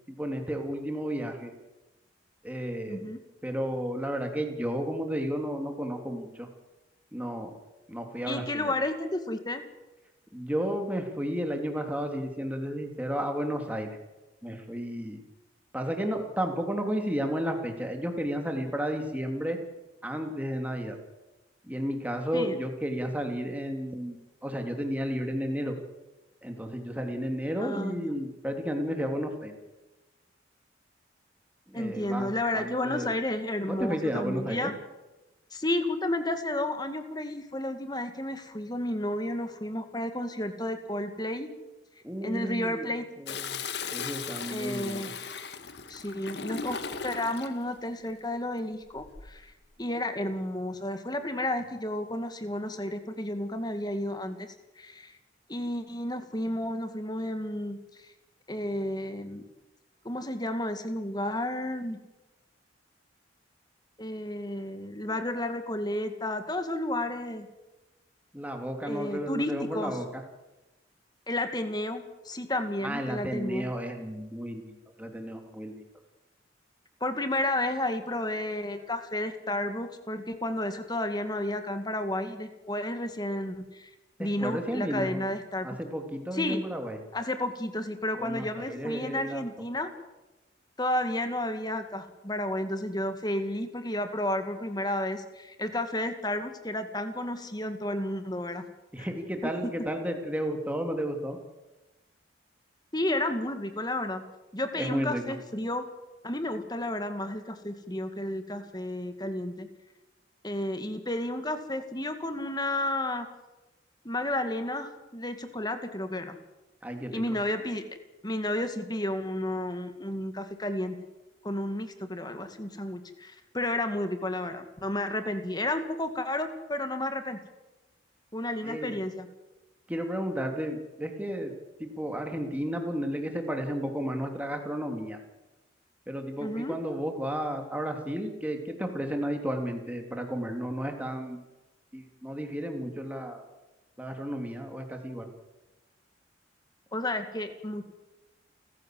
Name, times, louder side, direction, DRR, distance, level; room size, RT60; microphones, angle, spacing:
voice 1, 0.1-1.5 2.4-3.1 3.4-6.5 7.1-7.5 7.9-8.7 10.3-13.9 14.4-15.2 15.7-19.6 20.0-21.0 21.6-25.7 26.4-29.6 31.7-33.1 33.7-34.7 42.0-42.9 43.2-43.6 43.9-45.1 68.3-70.1 72.8-75.8 84.2-85.2 85.6-87.0 88.2-89.4 98.9-101.4 104.7-105.4 116.8-117.4 128.6-129.0 129.9-131.5 131.8-135.2 136.1-141.4 141.9-143.5 144.0-145.3, equal, 10° right, 4 dB, 2.9 m, -33 dB
voice 2, 2.9-3.2 8.3-9.6 22.3-22.5 27.6-28.1 31.7-34.7 35.5-41.5 42.2-43.1 44.5-45.1 45.9-49.5 49.8-54.5 54.8-55.1 55.5-58.1 58.5-59.4 60.0-62.0 64.0-67.5 68.8-69.9 71.3-73.7 77.0-83.9 84.2-85.8 86.3-86.6 87.1-89.9 90.8-98.6 99.0-99.1 99.4-99.5 102.9-104.2 104.5-105.9 106.2-109.7 110.4-113.3 114.0-116.4 117.1-117.8 118.2-121.0 121.4-127.4 128.3-129.3 136.4-136.8 146.9-148.0, left 1 dB, 20° left, 8 dB, 2.1 m, -32 dB
Toilet flush, 43.3-47.6 48.9-49.4, left 6 dB, 60° left, 1.7 m, -37 dB
29.0 x 15.0 x 7.7 m, 1.1 s
head